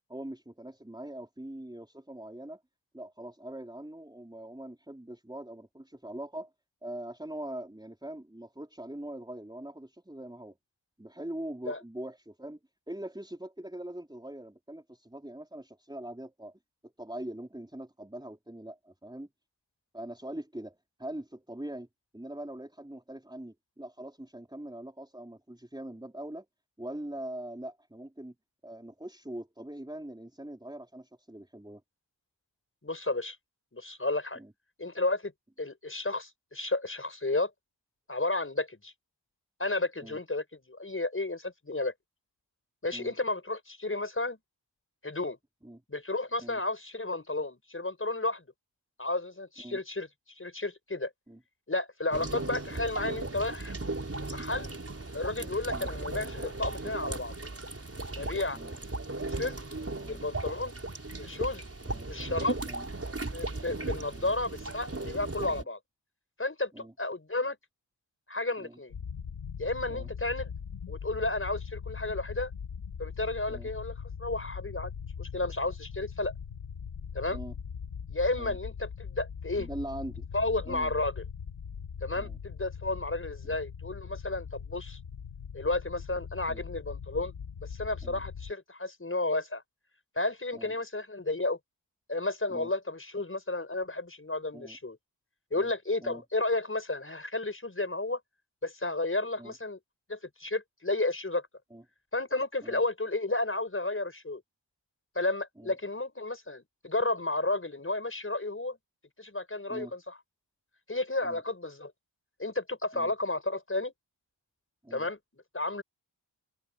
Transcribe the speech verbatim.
هو مش متناسب معايا او في صفه معينه، لا خلاص ابعد عنه وما, وما نحبش بعض او ما ندخلش في علاقه. آه عشان هو يعني فاهم ما فرضش عليه ان هو يتغير، لو انا اخد الشخص زي ما هو بحلوه لا. وب- بوحشه فاهم. الا في صفات كده كده لازم تتغير، انا بتكلم في الصفات يعني مثلا الشخصيه العاديه الط- الطبيعيه اللي ممكن الانسان يتقبلها والتاني لا فاهم. فانا سؤالي في كده، هل في الطبيعي ان انا بقى لو لقيت حد مختلف عني لا خلاص مش هنكمل علاقه اصلا او ما ندخلش فيها من باب اولى، ولا لا احنا ممكن آه، نخش والطبيعي بقى ان الانسان يتغير عشان الشخص اللي بيحبه ده؟ بص يا باشا، بص هقول لك حاجه. مم. انت دلوقتي ال- الشخص الش- الشخصيات عباره عن باكج. انا باكج مم. وانت باكج واي اي انسان في الدنيا باكج. ماشي، مم. انت ما بتروح تشتري مثلا هدوم، مم. بتروح مثلا مم. عاوز تشتري بنطلون، تشتري بنطلون لوحده، عاوز مثلا تشتري مم. تيشيرت، تشتري تيشيرت كده. مم. لا، في العلاقات بقى تخيل معايا ان انت رايح محل، الراجل بيقول لك انا ما ببيعش غير طقم كده على بعضه، ببيع التيشيرت بالبنطلون بالشوز بالشراب ب- بالنضاره بالسقف، بيبيع كله على بعضه. فانت مم. بتبقى قدامك حاجه من مم. اتنين: يا اما ان انت تعند وتقول له لا انا عاوز اشتري كل حاجه لوحدها، فبالتالي الراجل يقول لك ايه، مم. يقول لك خلاص روح يا حبيبي عادي مش مشكله مش عاوز تشتري اتفلق. تمام. مم. يا اما مم. ان انت بتبدا ت- ده ايه اللي عندي. تتفاوض مع مم. الراجل. تمام، مم. تبدا تتفاوض مع الراجل ازاي؟ تقول له مثلا طب بص، دلوقتي مثلا انا مم. عاجبني البنطلون بس انا مم. بصراحه التيشيرت حاسس ان هو واسع، فهل في امكانيه مم. مثلا احنا نضيقه؟ آه، مثلا مم. والله طب الشوز مثلا انا ما بحبش النوع ده من مم. الشوز. يقول لك ايه، طب مم. ايه رايك مثلا هخلي الشوز زي ما هو بس هغير لك مم. مثلا ده في التيشيرت تليق الشوز اكتر. مم. فانت ممكن في مم. الاول تقول ايه، لا انا عاوز اغير الشوز. فلما مم. لكن ممكن مثلا تجرب مع الراجل ان هو يمشي رايه هو، تكتشف بعد كده ان رايه مم. كان صح. هي كده مم. العلاقات بالظبط. انت بتبقى في مم. علاقه مع طرف تاني، مم. تمام، بتتعاملوا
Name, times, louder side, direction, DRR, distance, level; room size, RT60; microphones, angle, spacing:
voice 1, 0.1-2.6 2.9-6.5 6.8-10.6 11.0-12.6 12.9-19.3 19.9-21.9 22.1-26.4 26.8-28.3 28.6-31.8 34.4-34.5 40.0-40.2 42.9-43.1 45.6-45.8 46.4-46.6 49.6-49.8 51.3-51.4 52.1-52.3 55.7-55.9 58.5-58.8 60.0-60.2 61.8-62.1 62.7-62.9 64.1-64.3 65.5-65.6 66.7-66.9 68.6-68.8 69.9-70.1 73.5-73.7 77.3-77.5 78.4-78.6 79.6-80.2 80.7-80.9 82.1-82.4 83.4-83.5 86.5-86.6 88.0-88.2 90.5-90.7 92.5-92.7 94.5-94.8 95.5-95.7 96.0-96.2 99.4-99.5 101.7-101.8 102.6-102.8 105.6-105.7 109.7-109.9 111.2-111.4 112.9-113.1 114.8-115.1, right 1 dB, 10° right, 4.7 m, -42 dB
voice 2, 32.8-33.4 33.7-34.4 34.8-35.3 35.6-37.5 38.1-38.9 39.6-41.9 42.8-44.4 45.0-45.4 45.9-48.4 49.0-50.1 50.4-51.1 51.7-53.7 54.2-54.7 55.1-57.3 58.2-58.6 59.2-59.6 60.1-60.7 61.2-61.6 62.1-62.6 63.3-65.8 66.4-67.6 68.3-68.9 69.6-70.5 70.9-72.5 73.0-74.9 75.2-76.3 77.1-77.4 78.1-79.7 80.3-81.2 82.0-85.0 85.5-87.3 87.7-89.6 90.1-91.6 92.1-95.0 95.5-98.2 98.6-99.8 100.1-101.4 102.1-104.4 105.1-108.8 109.2-110.2 110.9-111.9 112.4-113.9 114.9-115.8, left 2 dB, 30° left, 6.7 m, -32 dB
sound 1, 52.1-65.6, right 2 dB, 30° right, 4.8 m, -37 dB
Large-fire-drone, 68.9-88.5, left 6 dB, 85° left, 2.6 m, -41 dB
open air
cardioid pair, 45°, 43 cm